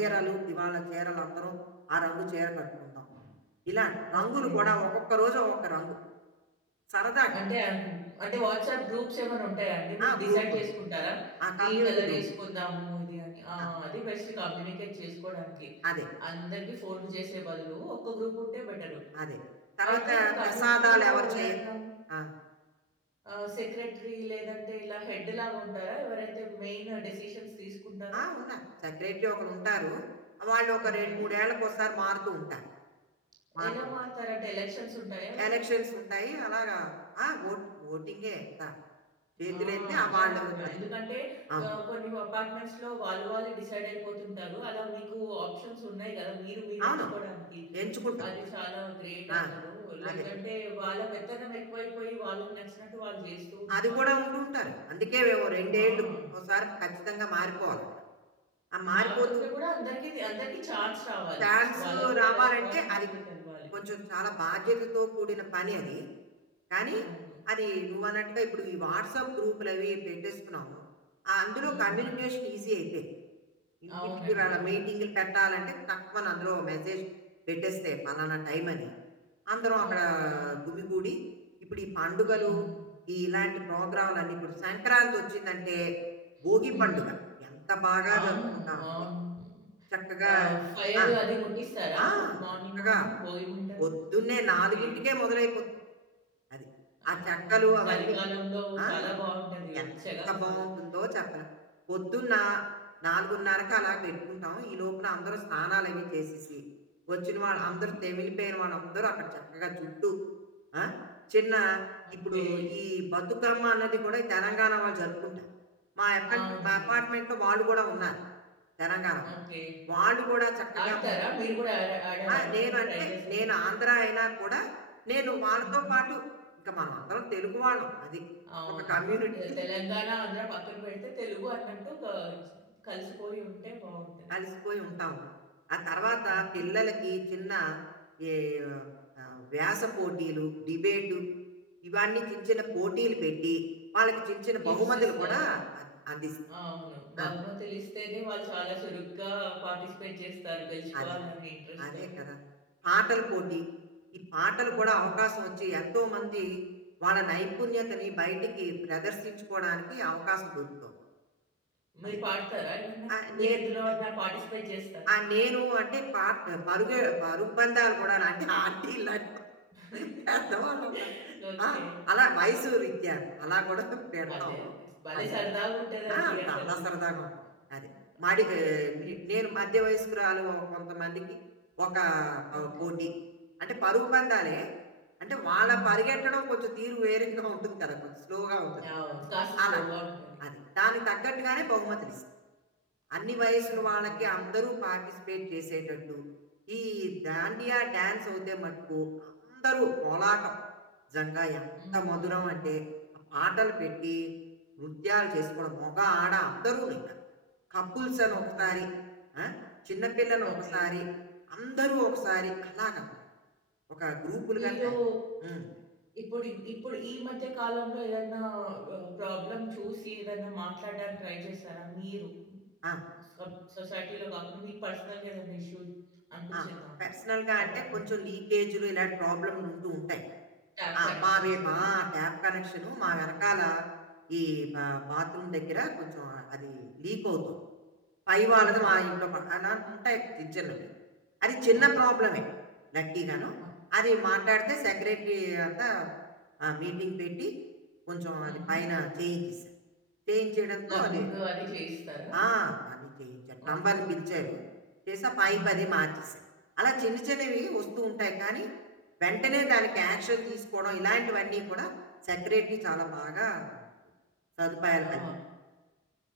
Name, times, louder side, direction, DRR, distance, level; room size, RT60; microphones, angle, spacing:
voice 1, 0.0-1.5 1.9-3.0 3.7-5.9 6.9-7.3 10.0-10.4 11.4-12.2 13.6-13.7 15.8-16.0 19.1-19.4 19.8-21.5 22.1-22.3 28.1-30.0 30.4-32.6 33.6-33.7 35.3-38.7 39.4-40.5 41.5-41.7 46.8-47.1 47.7-48.1 49.3-49.5 50.0-50.2 53.7-56.1 56.3-57.8 58.7-59.5 61.4-63.1 63.7-66.0 66.7-67.0 67.5-70.8 71.2-73.0 73.8-77.0 77.5-78.9 79.5-81.2 81.7-82.6 83.1-85.9 86.4-87.0 87.4-88.4 88.7-88.8 89.9-90.5 90.9-91.1 92.0-92.4 92.8-93.1 93.8-95.6 96.5-96.6 97.0-98.2 98.8-99.1 99.7-100.0 100.2-101.4 101.9-102.6 103.0-106.6 107.1-109.1 109.5-110.2 110.7-110.9 111.3-111.8 112.2-115.3 116.0-118.1 118.8-119.3 119.9-121.1 122.3-124.7 125.1-126.2 126.6-128.2 128.9-129.3 134.3-135.3 135.7-137.8 138.2-138.9 139.2-141.2 141.8-143.6 143.9-146.3 147.2-147.3 150.9-151.2 151.8-152.4 152.8-153.6 154.3-156.6 157.0-160.9 163.1-163.6 165.1-169.2 169.9-170.9 171.6-174.7 175.1-175.3 176.1-177.3 177.7-177.8 178.2-181.2 181.8-183.1 183.6-184.7 185.2-188.7 189.6-189.8 190.4-190.5 190.8-192.1 193.1-195.0 195.3-196.2 196.7-200.5 201.1-202.8 203.3-204.3 204.8-207.0 207.7-208.9 209.3-209.5 209.9-211.0 211.5-213.0 214.0-214.9 215.4-215.6 222.8-223.0 226.5-226.7 227.0-230.2 230.9-233.8 234.3-237.4 238.3-240.9 241.4-242.4 242.9-243.5 243.9-246.1 246.6-247.5 248.1-249.4 250.3-251.3 252.3-253.4 253.7-254.6 255.1-256.1 256.8-258.7 259.2-261.9 262.3-263.6 264.6-265.2, right 3 dB, 80° right, 0 dB, 6.0 m, -29 dB
voice 2, 4.1-4.8 7.3-15.7 16.2-19.0 19.8-22.0 23.2-28.2 30.8-31.3 33.6-35.6 39.5-47.7 48.2-54.1 55.7-56.2 58.8-61.5 61.7-63.7 66.9-67.4 71.6-72.2 73.9-74.7 79.8-80.5 82.3-82.8 86.7-87.1 88.1-89.7 90.2-93.9 94.4-95.0 97.0-100.6 107.5-108.0 112.0-112.7 116.3-116.9 119.2-119.8 120.7-123.5 125.6-126.0 128.5-129.0 129.3-132.4 132.8-134.4 136.3-136.7 144.6-145.6 146.5-152.2 154.7-155.1 161.9-165.2 169.7-170.3 170.9-172.0 174.3-174.7 175.0-176.9 177.8-177.9 178.2-178.5 179.0-179.1 182.5-183.0 185.6-186.0 188.8-190.4 193.7-194.4 201.8-202.6 208.3-208.8 210.4-211.0 214.5-215.1 216.2-222.6 223.4-225.9 226.3-227.0 227.6-228.0 230.8-231.8 233.1-233.5 238.6-238.9 241.7-241.9 243.6-243.7 248.4-248.8 250.9-252.4 253.6-253.8 255.5-255.9 265.0-265.3, right 1 dB, 20° right, -2 dB, 7.4 m, -37 dB
29.0 x 13.5 x 9.8 m, 1.1 s
head